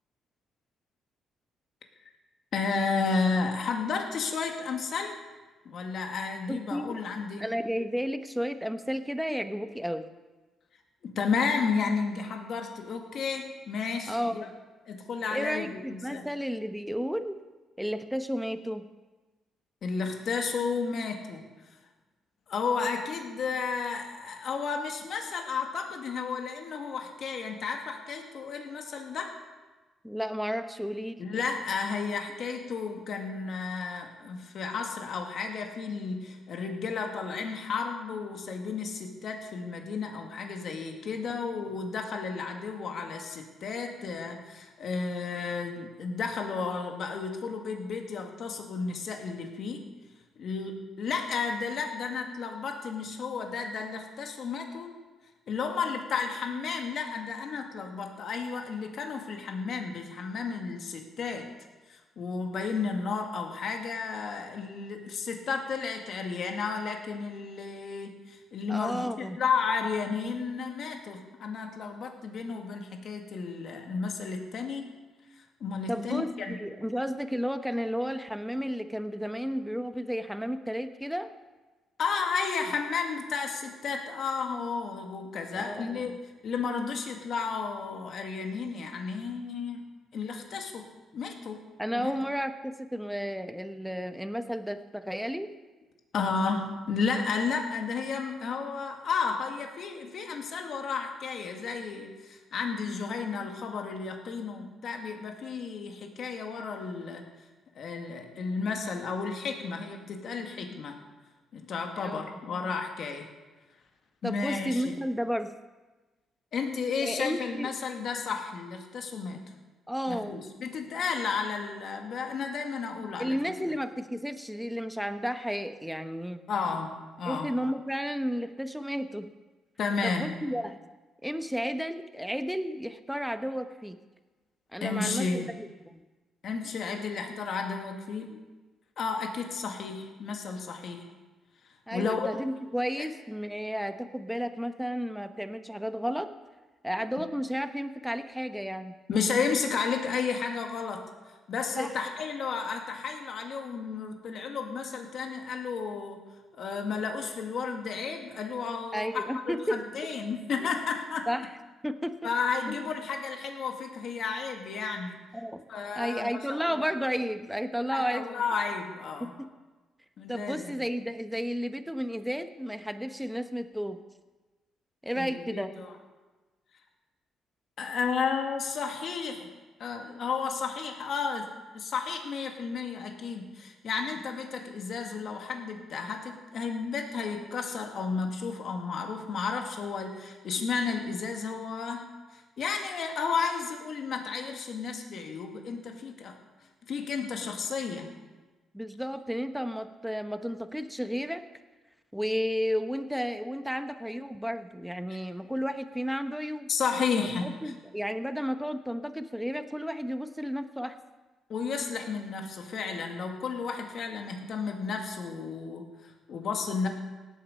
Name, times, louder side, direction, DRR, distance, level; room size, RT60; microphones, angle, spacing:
voice 1, 2.5-5.2 5.7-7.4 11.0-14.5 14.9-16.3 19.8-21.4 22.5-29.3 31.2-49.8 50.4-54.9 55.5-61.5 61.9-74.9 75.4-76.6 82.0-86.2 86.4-89.8 90.1-91.6 92.0-92.1 96.1-107.3 107.8-111.0 111.5-113.3 114.2-115.0 116.5-119.5 120.1-123.4 126.5-127.5 129.8-130.4 134.8-135.6 136.4-138.4 139.0-141.1 141.9-142.3 143.0-143.1 149.1-151.1 151.5-156.2 156.5-161.3 162.2-165.2 165.7-166.9 167.9-169.3 170.2-170.8 175.2-175.9 177.8-179.5 179.8-181.5 181.7-192.1 192.3-196.4 196.9-198.1 205.1-205.2 206.7-207.5 211.5-216.9, left 5 dB, 60° left, 3 dB, 2.0 m, -32 dB
voice 2, 6.5-7.0 7.4-10.0 14.1-14.5 15.3-17.4 17.8-18.9 30.0-31.2 68.7-69.4 75.9-81.3 85.5-86.2 91.8-95.5 112.0-112.4 114.2-115.5 117.0-117.7 119.9-120.4 123.2-126.4 127.3-129.3 130.0-130.8 131.2-134.0 134.7-136.0 141.9-146.3 146.8-148.9 151.7-152.0 158.9-159.8 160.6-160.7 161.3-161.5 161.8-162.3 162.7-162.8 165.3-165.6 165.9-168.3 169.3-169.5 170.3-174.0 175.0-175.7 198.7-201.4 202.1-206.7 207.2-211.0, equal, ahead, 8 dB, 1.0 m, -32 dB
18.0 x 8.6 x 5.5 m, 1.2 s
cardioid pair, 90°, 0 cm